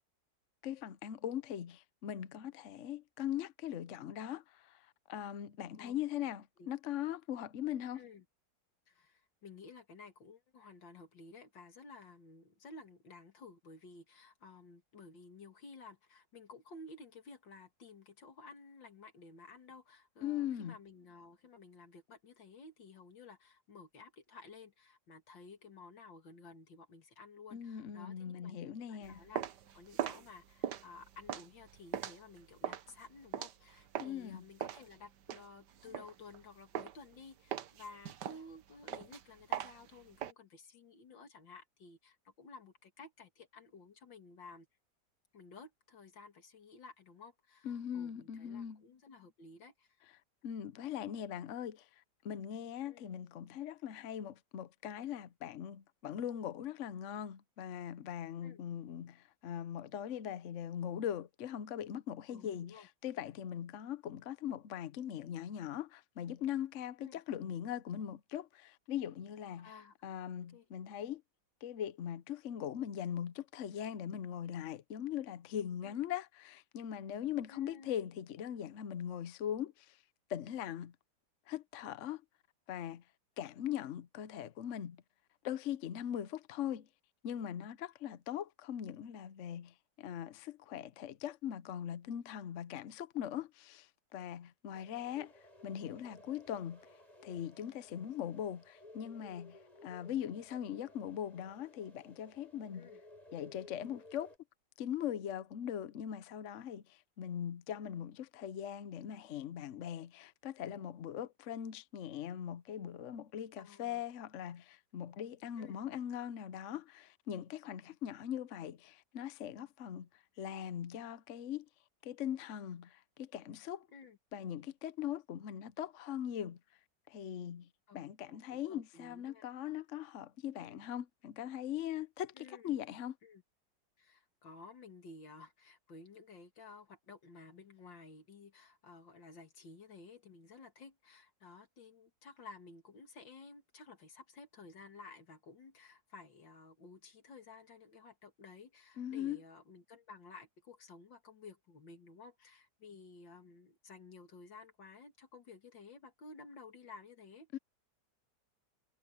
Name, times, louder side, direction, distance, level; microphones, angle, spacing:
voice 1, 0.6-8.0 20.2-20.8 27.5-29.2 34.0-34.5 47.6-48.8 50.4-51.9 52.2-69.7 70.0-71.2 71.6-80.0 80.3-80.9 81.5-82.2 82.7-83.0 83.4-85.0 85.4-86.9 87.2-95.3 95.6-96.8 97.2-102.9 103.3-104.3 104.8-120.1 120.4-121.7 122.0-123.9 124.3-126.6 127.1-127.7 127.9-133.1 149.0-149.4 157.5-157.6, left 10 dB, 55° left, 0.9 m, -41 dB
voice 2, 7.9-8.2 8.9-44.7 45.3-50.0 52.9-53.1 58.4-58.6 62.3-62.9 67.0-67.2 69.6-69.9 70.5-70.7 75.8-76.0 77.5-78.0 102.7-103.0 113.6-114.0 115.6-115.8 123.9-124.2 127.9-129.4 130.6-130.8 132.3-132.8 133.2-133.4 134.0-157.6, left 4 dB, 80° left, 2.9 m, -54 dB
sound 1, 29.0-34.2 34.6-36.4 36.7-37.1 37.5-40.3, right 10 dB, 70° right, 1.5 m, -40 dB
sound 2, 94.7-104.4, left 1 dB, 20° left, 7.7 m, -58 dB
omnidirectional pair, 2.0 m